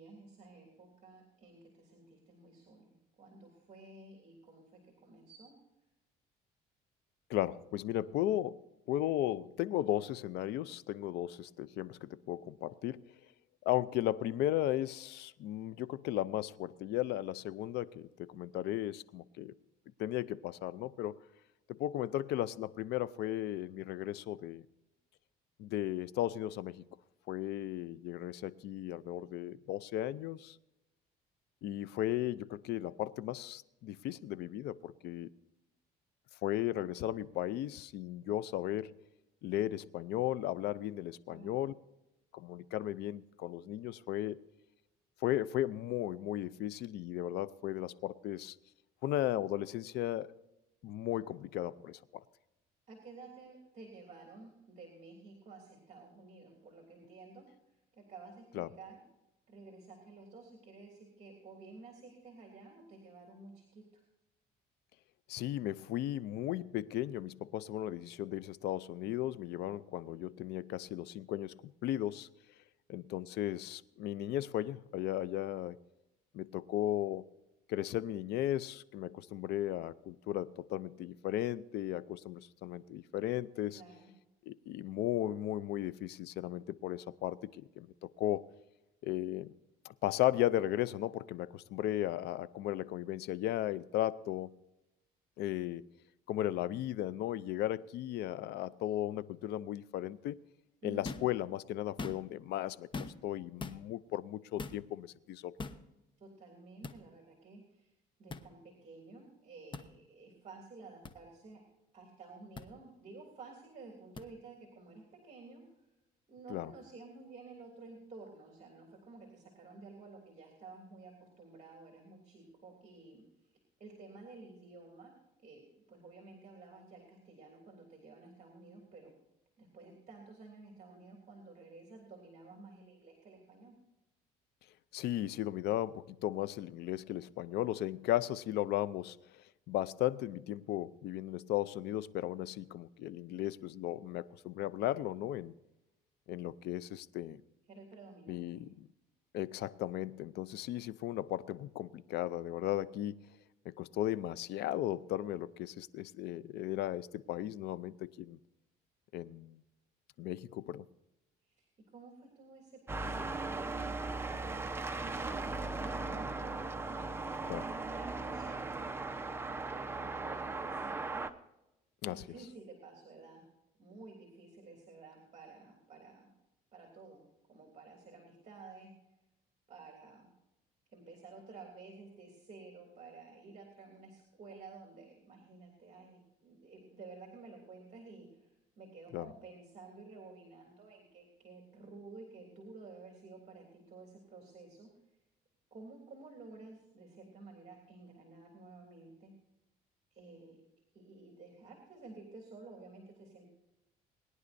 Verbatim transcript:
En esa época en que te sentiste muy solo, ¿cuándo fue y cómo fue que comenzó? Claro, pues mira, puedo puedo tengo dos escenarios, tengo dos, este, ejemplos que te puedo compartir, aunque la primera es, mm, yo creo que la más fuerte, ya la la segunda que te comentaré es como que tenía que pasar, ¿no? Pero te puedo comentar que las la primera fue mi regreso de de Estados Unidos a México. Fue Yo regresé aquí alrededor de doce años y fue, yo creo que la parte más difícil de mi vida, porque fue regresar a mi país sin yo saber leer español, hablar bien el Claro. español, comunicarme bien con los niños. Fue, fue, fue muy, muy difícil y de verdad fue de las partes, fue una adolescencia muy complicada por esa parte. ¿A qué edad te, te llevaron de México hacia Estados Unidos? Por lo que entiendo que acabas de Claro. explicar, regresaste a los doce, quiere decir que o bien naciste allá o te llevaron muy chiquito. Sí, me fui muy pequeño. Mis papás tomaron la decisión de irse a Estados Unidos. Me llevaron cuando yo tenía casi los cinco años cumplidos. Entonces, mi niñez fue allá. Allá, allá me tocó crecer mi niñez, que me acostumbré a cultura totalmente diferente, a costumbres totalmente diferentes, Claro. y, y muy, muy, muy difícil, sinceramente, por esa parte que, que me tocó eh, pasar ya de regreso, ¿no? Porque me acostumbré a, a cómo era la convivencia allá, el trato, eh, cómo era la vida, ¿no? Y llegar aquí a, a toda una cultura muy diferente. En la Ujú. escuela, más que nada, fue donde más me costó y muy, por mucho tiempo me sentí solo. Totalmente, la verdad que de tan pequeño eh, es fácil adaptarse a Estados Unidos. Digo fácil desde el punto de vista de que como eres pequeño, no Claro, conocías muy bien el otro entorno, o sea, no fue como que te sacaron de algo a lo que ya estabas muy acostumbrado, eres muy chico y el tema del idioma, eh, pues obviamente hablabas ya el castellano cuando te llevan a Estados Unidos, pero después de tantos años en Estados Unidos, cuando regresas, dominabas más el inglés que el español. sí, sí dominaba un poquito más el inglés que el español. O sea, en casa sí lo hablábamos bastante en mi tiempo viviendo en Estados Unidos, pero aún así como que el inglés, pues lo, me acostumbré a hablarlo, ¿no? En, en lo que es este, Era el predominante. mi... Exactamente. Entonces sí, sí fue una parte muy complicada. De verdad, aquí me costó demasiado adaptarme a lo que es este, este era este país nuevamente aquí en, en México, perdón. ¿Y cómo fue todo ese proceso de adaptación? Porque Claro. es una situación difícil, Así es. difícil de paso de edad, muy difícil esa edad para, para, para todo, como para hacer amistades, para empezar otra vez desde cero, para ir a otra- una escuela donde, imagínate, ay, de, de verdad que me lo cuentas y me quedo como Claro. pensando y rebobinando en qué, qué rudo y qué duro debe haber sido para ti todo ese proceso. ¿Cómo, cómo logras de cierta manera engranar nuevamente eh, y, y dejarte sentirte solo? Obviamente te sientes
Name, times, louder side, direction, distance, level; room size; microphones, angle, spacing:
voice 1, 0.0-5.6 41.3-41.7 52.9-57.4 57.9-59.0 59.5-64.0 83.7-84.1 100.8-101.4 106.2-111.6 111.9-115.6 116.3-123.5 123.8-125.1 125.4-129.1 129.6-133.7 147.7-148.6 161.4-166.6 167.4-169.4 169.7-171.2 172.1-173.4 173.8-176.3 176.7-178.9 179.7-180.3 180.9-194.9 195.7-199.3 200.1-200.6 200.9-203.4, right 3 dB, 40° right, 3.0 m, -53 dB
voice 2, 7.3-8.6 8.9-13.0 13.6-19.5 20.0-21.2 21.7-24.6 25.6-26.9 27.3-30.6 31.6-35.3 36.4-38.9 39.4-41.7 42.3-44.4 45.2-48.6 49.0-50.3 50.8-52.2 58.5-58.7 65.3-72.3 72.9-75.8 76.3-77.3 77.7-83.8 84.5-87.9 88.2-88.4 89.0-89.5 89.8-94.5 95.4-95.8 96.3-100.4 100.8-105.5 116.5-116.7 134.9-139.2 139.7-145.5 146.3-147.4 148.3-148.9 149.3-153.2 153.7-158.4 159.1-159.6 160.2-160.8 167.5-167.6 172.0-172.2 189.1-189.3, left 13 dB, 75° left, 0.5 m, -36 dB
sound 1, 101.0-101.3 101.9-102.4 102.9-103.3 103.6-103.8 104.6-104.8 105.6-105.8 106.8-107.0 108.3-108.5 109.7-109.9 111.0-111.1 112.6-112.7 114.2-114.3, left 3 dB, 30° left, 1.0 m, -41 dB
sound 2, 162.9-171.3, right 3 dB, 15° right, 0.9 m, -38 dB
21.5 x 10.5 x 2.7 m
cardioid pair, 110°, 17 cm